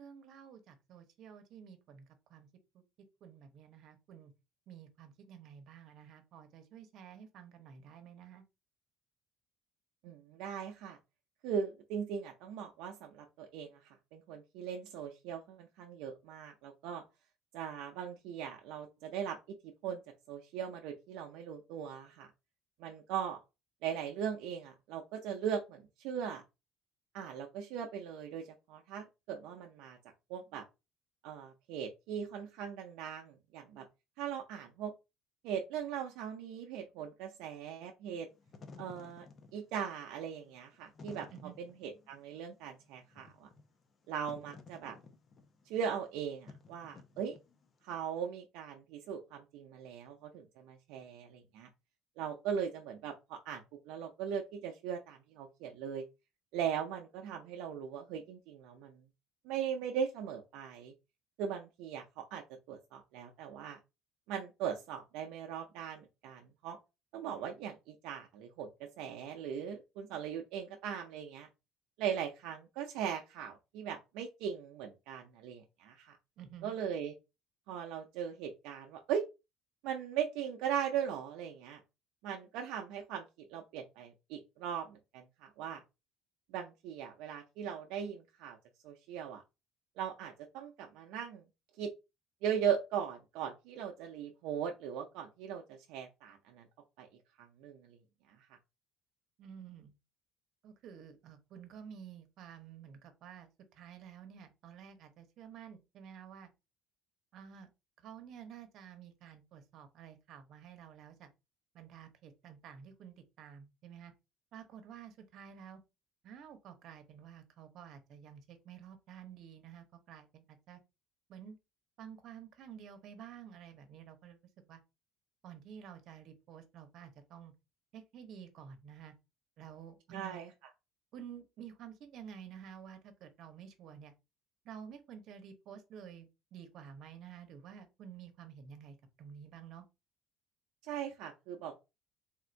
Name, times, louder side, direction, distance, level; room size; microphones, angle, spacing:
voice 1, 0.0-2.5 3.2-4.3 4.7-8.4 41.3-41.5 76.4-76.7 99.4-99.9 100.6-106.5 107.3-107.7 108.0-111.3 111.7-114.1 114.5-115.8 116.2-120.8 121.3-121.6 122.0-124.4 124.7-124.8 125.4-127.5 127.9-129.1 129.6-130.4 131.1-134.1 134.6-139.8, right 8 dB, 60° right, 0.9 m, -51 dB
voice 2, 10.0-11.0 11.4-13.8 14.1-17.0 17.5-20.0 20.3-22.3 22.8-23.4 23.8-26.4 27.1-30.0 30.3-30.6 31.2-33.8 34.2-34.9 35.4-38.3 38.8-39.3 39.5-41.3 41.6-43.5 44.1-45.0 45.7-47.4 47.8-51.7 52.2-56.0 56.5-59.0 59.4-60.9 61.4-63.8 64.3-66.8 67.1-71.5 72.0-76.2 76.6-77.1 77.7-79.2 79.8-81.8 82.2-83.2 83.5-85.8 86.5-88.6 88.8-89.4 90.0-91.4 91.8-91.9 92.4-96.7 97.0-97.1 97.4-98.0 98.3-98.6 130.1-130.7 140.8-141.7, right 8 dB, 80° right, 0.5 m, -39 dB
Wind / Fire, 38.3-47.8, left 4 dB, 35° left, 0.7 m, -55 dB
3.6 x 2.5 x 4.4 m
cardioid pair, 135°, 0 cm